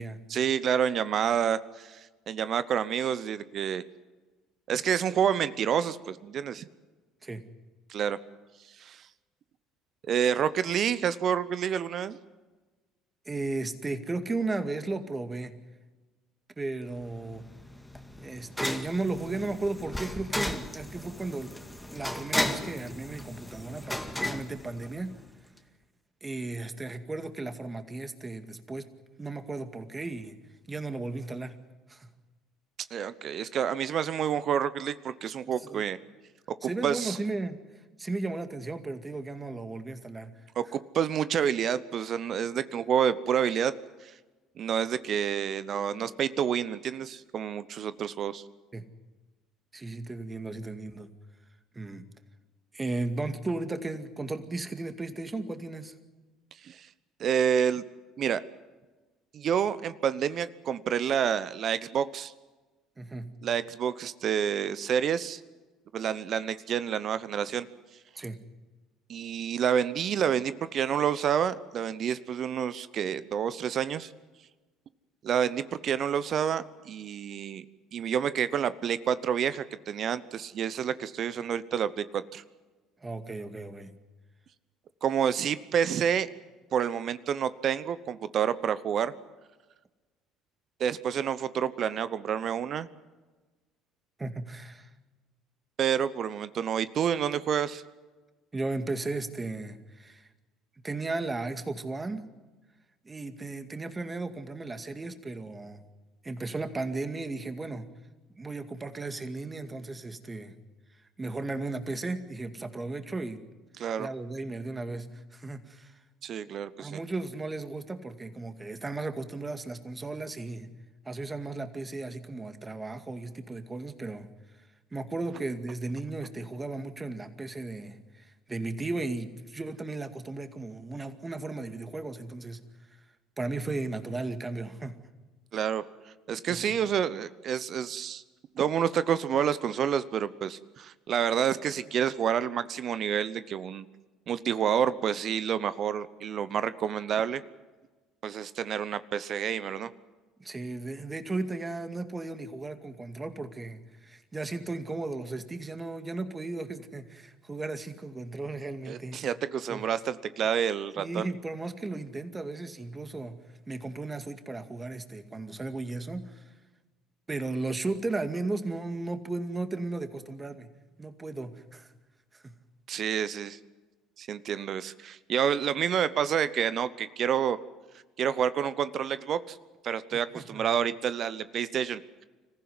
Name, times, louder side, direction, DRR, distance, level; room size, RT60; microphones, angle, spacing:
voice 1, 0.3-3.8 4.7-6.7 7.9-8.2 8.8-9.0 10.0-12.2 32.9-36.0 36.6-37.2 40.6-43.7 44.0-44.1 44.6-48.4 56.6-56.9 57.2-57.8 58.2-58.4 59.3-62.3 63.4-65.4 65.9-67.7 69.1-74.1 75.2-77.6 77.9-82.4 85.0-86.3 86.7-89.1 90.8-92.9 95.8-97.8 113.8-114.1 116.2-117.0 135.5-135.8 136.3-138.2 138.6-143.9 144.3-147.4 148.2-149.9 158.9-161.3 172.9-173.6 174.2-177.6 178.2-179.6 179.8-182.2, right 8 dB, 50° right, 15 dB, 0.9 m, -28 dB
voice 2, 13.3-15.6 16.6-17.4 18.2-21.6 21.9-25.1 26.2-28.9 29.2-30.4 30.7-31.6 31.9-32.1 35.5-35.8 36.6-37.6 38.0-40.3 48.7-48.9 49.7-51.1 51.7-52.1 52.7-55.9 63.0-63.3 68.2-68.4 83.0-83.9 94.2-94.9 98.5-100.3 100.8-102.3 103.0-105.8 106.2-107.9 108.4-110.6 111.2-113.4 114.0-115.9 116.8-120.7 121.1-124.3 124.9-132.6 133.4-135.0 136.5-136.8 150.4-159.2 159.7-159.8 160.5-160.7 161.0-163.4 163.7-166.4 167.3-170.7 171.0-171.9 172.3-172.5 180.1-180.6, right 2 dB, 20° right, 8 dB, 2.2 m, -35 dB
sound 1, 17.0-25.3, left 1 dB, 5° left, 2.1 m, -35 dB
25.5 x 15.0 x 9.5 m, 1.2 s
hypercardioid pair, 65°, 0 cm